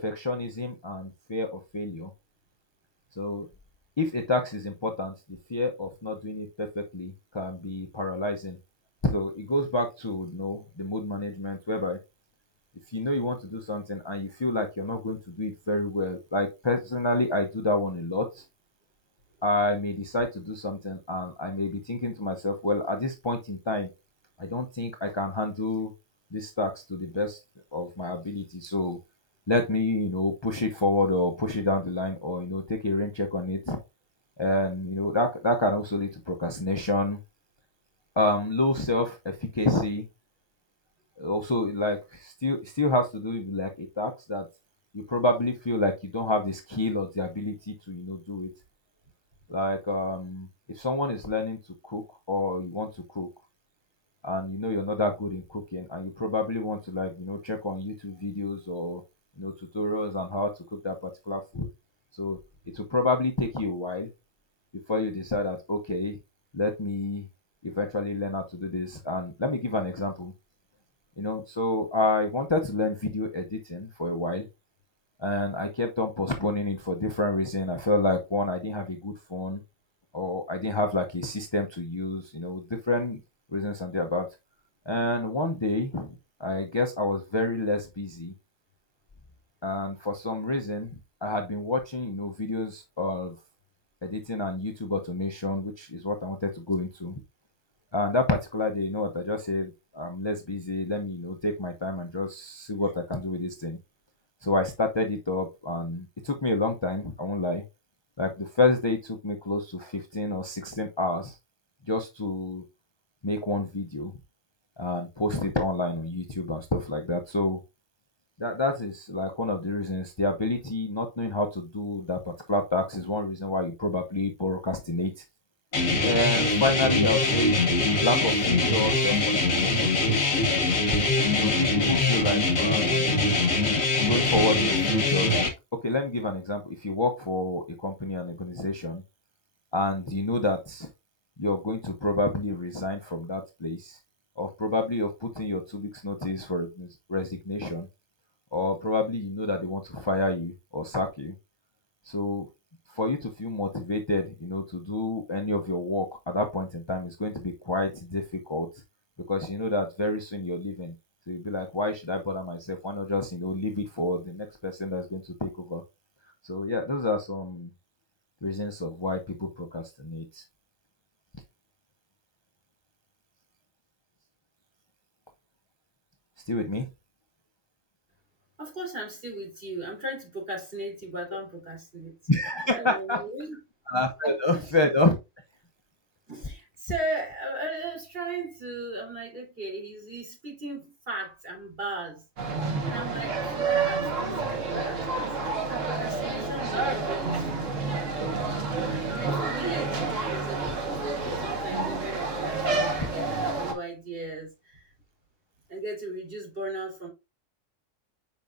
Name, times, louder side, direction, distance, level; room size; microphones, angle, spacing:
voice 1, 0.0-2.1 3.2-3.5 4.0-8.6 9.0-12.0 12.9-18.4 19.4-23.9 24.4-25.9 26.3-27.4 27.7-29.0 29.5-33.8 34.4-37.2 38.2-40.1 41.2-44.5 44.9-48.5 49.5-51.6 51.8-52.0 52.3-53.3 54.2-59.0 59.4-61.7 62.2-62.4 62.7-64.1 64.9-66.2 66.5-67.3 67.6-70.3 71.2-74.5 75.2-79.6 80.1-83.2 83.5-84.3 84.9-88.3 89.6-93.4 94.0-97.2 97.9-103.8 104.4-107.6 108.2-111.4 111.9-112.6 113.2-114.1 114.8-117.6 118.4-125.1 126.0-127.6 128.0-130.0 131.3-133.1 134.0-135.5 135.8-139.0 139.7-140.9 141.4-144.0 144.4-147.9 148.5-151.3 152.1-152.5 152.9-158.7 159.3-160.9 161.3-165.8 166.4-167.7 168.4-170.4 176.5-176.9 182.3-183.2 183.9-185.2 196.1-196.2, left 2 dB, 25° left, 0.6 m, -29 dB
sound 1, 125.7-135.5, left 3 dB, 85° left, 1.7 m, -23 dB
voice 2, 178.6-182.1 182.7-183.6 184.2-184.6 186.3-192.2 192.9-197.6 198.7-204.9 205.7-207.1, right 2 dB, 45° right, 3.5 m, -37 dB
sound 2, 192.4-203.7, right 4 dB, 75° right, 1.7 m, -29 dB
7.2 x 5.3 x 2.5 m
omnidirectional pair, 1.3 m